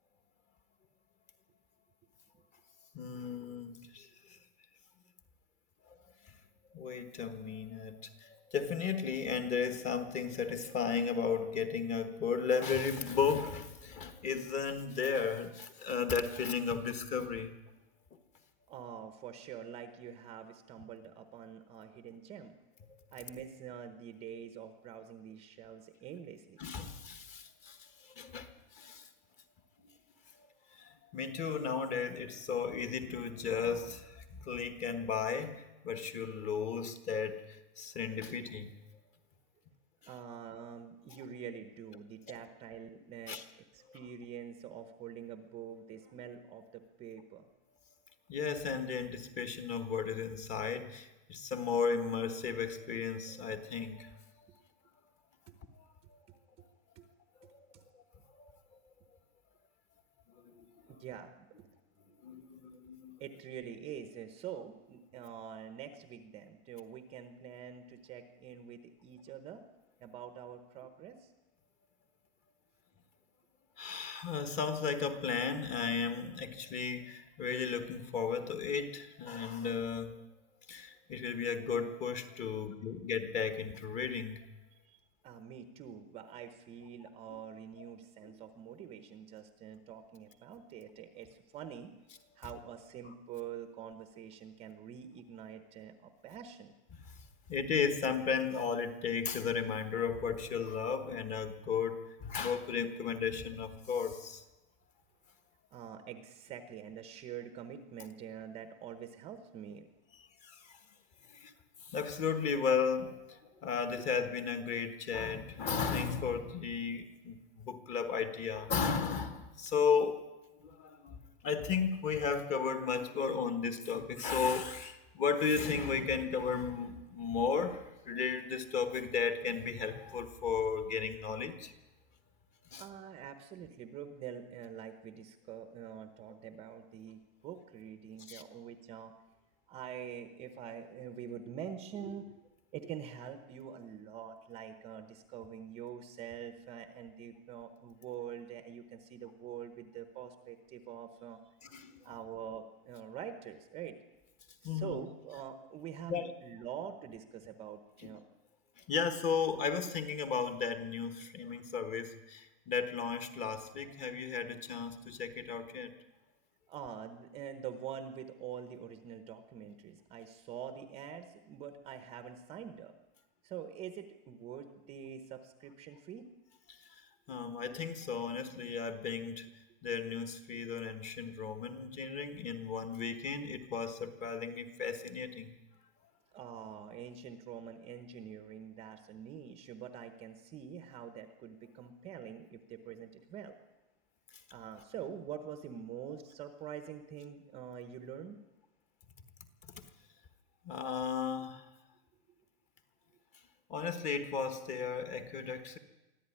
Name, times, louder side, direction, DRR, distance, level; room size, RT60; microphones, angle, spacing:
voice 1, 2.9-4.4 5.9-6.0 6.7-17.6 26.6-29.1 30.4-30.5 30.7-38.7 43.3-43.4 43.9-44.0 48.3-54.2 55.8-55.9 56.1-56.2 57.4-57.7 58.4-58.5 60.4-60.5 62.2-63.2 73.8-80.2 80.7-84.4 87.8-87.9 97.5-104.4 110.4-110.8 111.3-111.5 111.8-120.2 120.6-121.2 121.4-131.7 132.7-132.8 138.3-138.4 151.7-152.0 154.6-155.0 156.1-156.3 158.9-165.9 177.3-179.5 179.8-185.5 199.7-199.8 200.6-201.6 203.7-205.8, left 6 dB, 20° left, 9 dB, 1.3 m, -35 dB
voice 2, 18.7-22.5 23.1-26.6 40.1-43.4 43.7-47.5 57.0-57.1 57.7-57.8 60.9-61.7 63.2-69.6 70.0-71.3 84.8-91.9 92.4-96.7 105.7-109.9 114.0-114.1 132.7-139.1 139.7-142.3 142.7-151.4 152.0-154.0 154.6-158.2 166.7-172.9 173.4-176.2 186.3-193.6 194.5-198.4, right 9 dB, 20° right, 9 dB, 0.9 m, -46 dB
24.0 x 14.5 x 9.9 m, 1.0 s
supercardioid pair, 175°, 34 cm